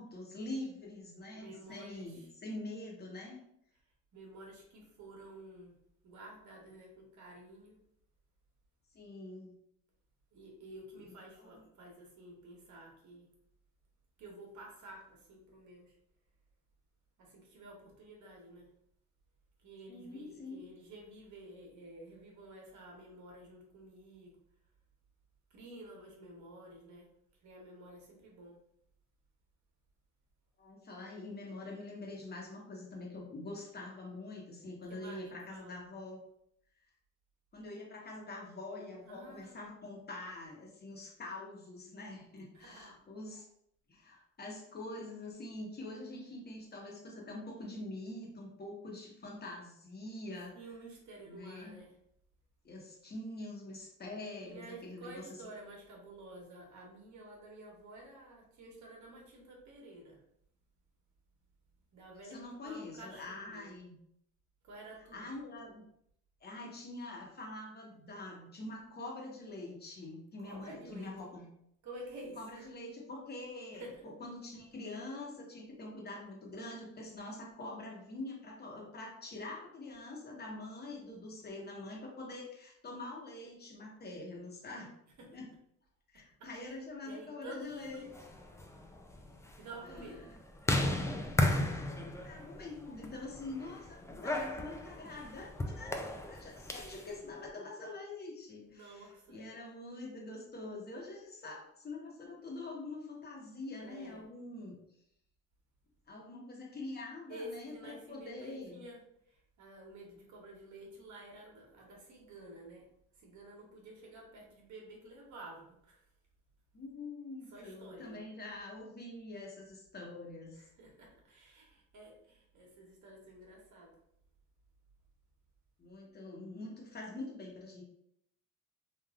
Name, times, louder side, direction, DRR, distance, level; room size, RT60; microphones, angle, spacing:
voice 1, 0.0-3.4 8.9-9.5 11.0-11.6 19.9-20.7 30.6-36.2 37.5-43.5 43.9-50.6 51.2-51.8 52.6-55.3 62.2-64.0 65.1-65.9 66.4-71.5 72.4-84.9 85.3-85.5 86.1-88.1 89.9-90.4 91.7-91.8 92.2-104.8 106.1-108.8 116.7-120.6 125.8-127.8, left 2 dB, 35° left, -1 dB, 0.9 m, -45 dB
voice 2, 1.3-2.3 4.1-5.7 6.0-7.8 10.3-13.3 14.2-15.9 17.2-18.7 19.6-24.3 25.5-27.1 27.4-28.6 34.9-35.7 39.0-39.6 42.5-43.0 50.5-51.9 54.4-60.2 61.9-63.7 64.6-65.3 70.4-71.1 71.8-72.7 73.7-74.1 85.2-85.4 86.4-86.8 87.0-88.1 89.5-90.3 98.7-99.4 103.8-104.3 107.3-112.9 113.1-116.0 117.5-118.2 120.6-123.9, right 1 dB, 70° right, -1 dB, 1.1 m, -51 dB
sound 1, 88.0-97.1, left 1 dB, 10° left, 0.3 m, -36 dB
3.4 x 2.5 x 2.3 m, 0.73 s
cardioid pair, 90°, 30 cm